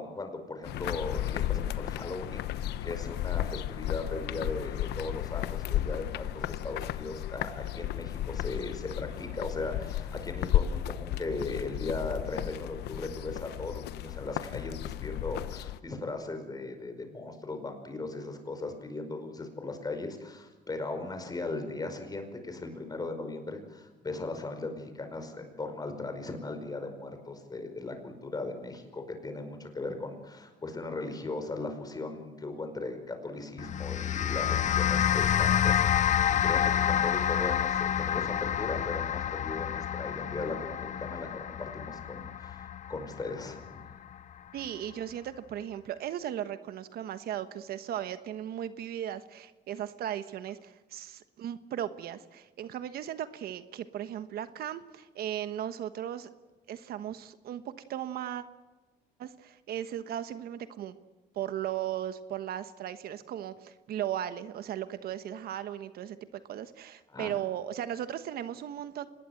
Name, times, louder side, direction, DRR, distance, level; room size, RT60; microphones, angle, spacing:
voice 1, 0.0-43.8 67.1-67.3, left 3 dB, 20° left, 6 dB, 5.2 m, -38 dB
Walking to Santiago - Arrival, 0.6-15.8, left 12 dB, 80° left, 1.0 m, -34 dB
sound 1, 33.6-44.1, left 10 dB, 45° left, 0.8 m, -28 dB
voice 2, 44.5-56.3 56.7-57.6 57.9-58.5 59.2-60.9 61.3-66.2 66.5-69.1, right 11 dB, 65° right, 11 dB, 1.3 m, -36 dB
25.0 x 20.0 x 7.9 m, 1.3 s
cardioid pair, 110°, 17 cm